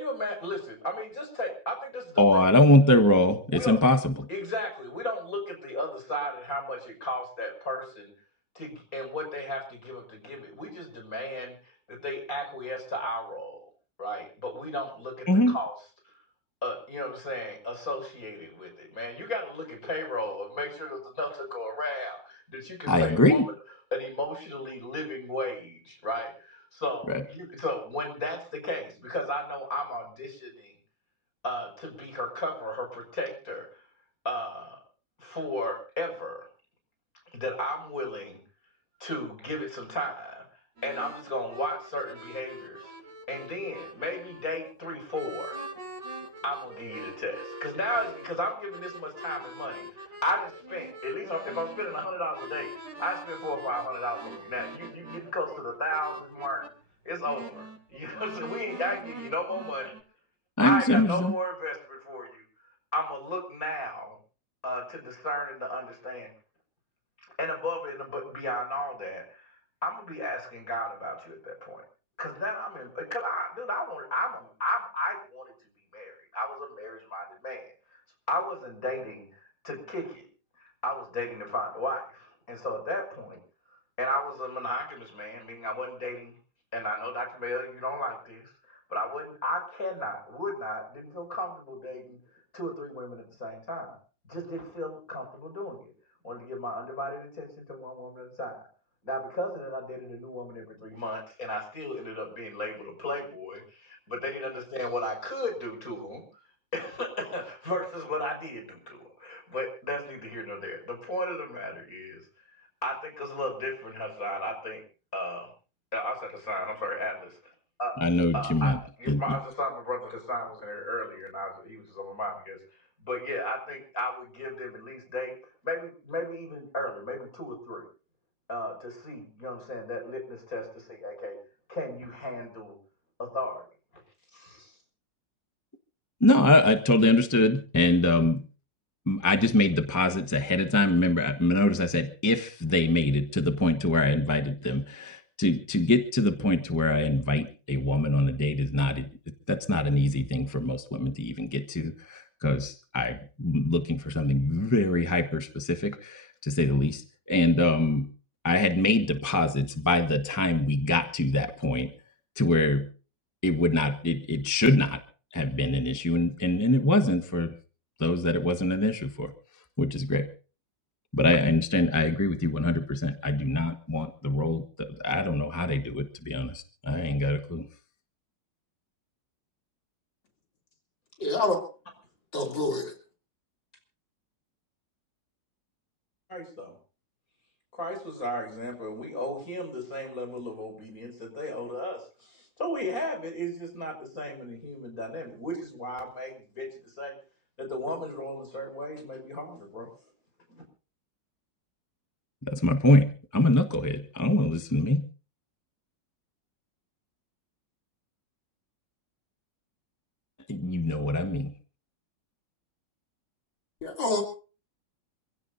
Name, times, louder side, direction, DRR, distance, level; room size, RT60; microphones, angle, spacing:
voice 1, 0.0-2.2 3.5-3.8 4.3-8.1 8.5-13.6 14.0-15.8 16.0-16.1 16.6-23.4 23.9-30.7 31.4-33.8 34.2-34.8 35.2-36.5 37.3-38.4 39.0-42.9 43.3-45.6 46.4-52.7 53.0-56.6 57.0-59.9 60.6-62.4 62.9-64.2 64.6-66.3 67.4-71.8 72.2-75.5 75.9-78.0 78.3-80.3 80.6-83.4 84.0-86.3 86.7-92.2 92.5-94.0 94.2-95.9 96.2-98.6 99.0-106.2 106.7-114.8 115.1-115.5 115.9-117.4 117.8-118.0 118.3-125.3 125.6-127.9 128.5-131.4 131.7-132.7 133.2-133.6 134.3-134.7 186.3-186.7 187.7-197.2 197.6-199.9 200.5-200.6, left 1 dB, 50° left, 3 dB, 6.3 m, -34 dB
voice 2, 2.2-4.3 15.3-15.6 22.9-23.4 27.1-27.2 60.6-61.3 118.0-118.8 119.1-119.4 136.2-138.4 139.1-149.1 149.5-157.0 157.3-158.1 158.4-161.9 162.4-162.9 163.4-165.0 165.3-167.5 168.0-169.3 169.8-170.3 171.1-177.7 202.4-203.1 203.3-205.0 210.5-211.5, left 2 dB, 10° left, 8 dB, 1.1 m, -24 dB
sound 1, 40.8-56.7 57.1-60.0, right 1 dB, 70° right, 4.2 m, -43 dB
voice 3, 181.2-181.6 182.3-182.9 213.8-214.2, left 2 dB, 80° left, 3 dB, 3.8 m, -27 dB
27.0 x 16.5 x 2.7 m, 0.36 s
omnidirectional pair, 1.9 m